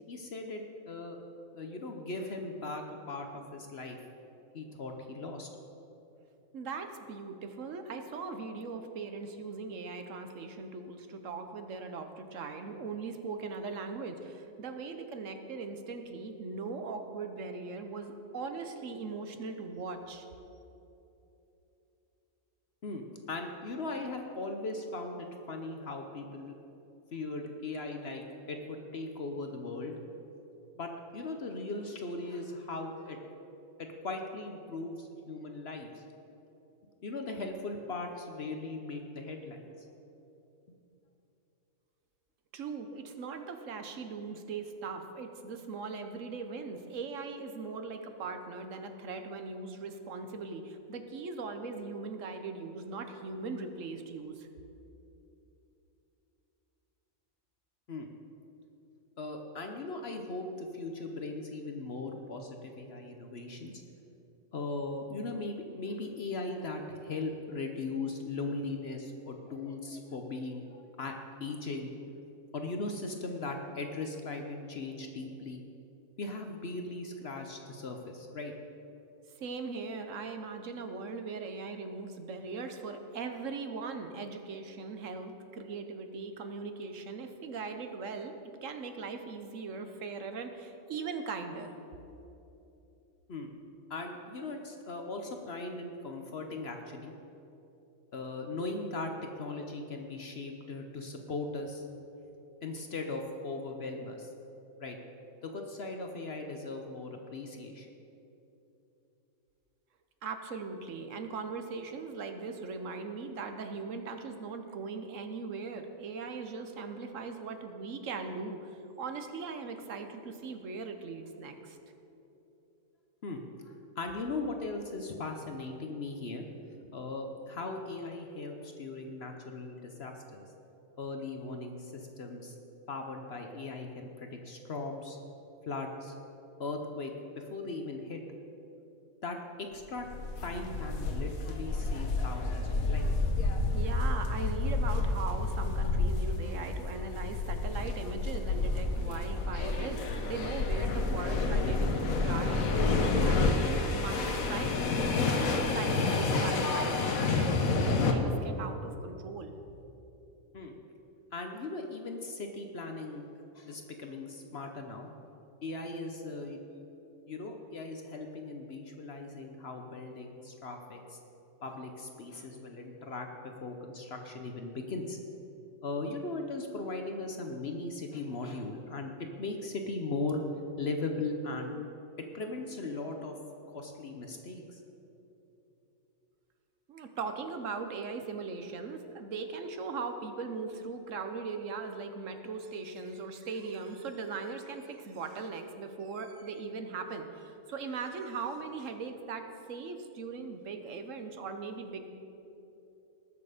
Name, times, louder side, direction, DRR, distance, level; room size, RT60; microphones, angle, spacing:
voice 1, 0.1-1.2 1.5-4.0 4.5-5.5 22.8-26.6 27.1-29.9 30.8-33.2 33.8-36.0 37.0-39.7 57.9-58.1 59.2-63.7 64.5-71.9 72.5-75.6 76.2-78.5 93.3-93.5 93.9-97.1 98.1-99.1 99.4-101.8 102.6-104.3 104.8-105.0 105.4-107.9 123.2-126.4 126.9-130.4 131.0-132.6 132.9-135.2 135.6-136.1 136.6-138.2 139.2-140.0 140.4-143.1 160.5-160.8 161.3-163.3 163.5-165.1 165.6-166.6 167.3-171.2 171.6-175.2 175.8-180.4 180.8-181.8 182.2-183.3 183.7-184.8, left 3 dB, 55° left, 4 dB, 1.0 m, -38 dB
voice 2, 6.5-20.3 42.5-54.5 79.4-88.3 88.6-91.7 110.2-121.8 143.7-159.5 186.9-202.1, right 4 dB, 65° right, 7 dB, 1.2 m, -39 dB
sound 1, 140.0-158.1, left 3 dB, 80° left, 1.4 m, -29 dB
19.0 x 6.6 x 5.0 m, 2.9 s
omnidirectional pair, 1.4 m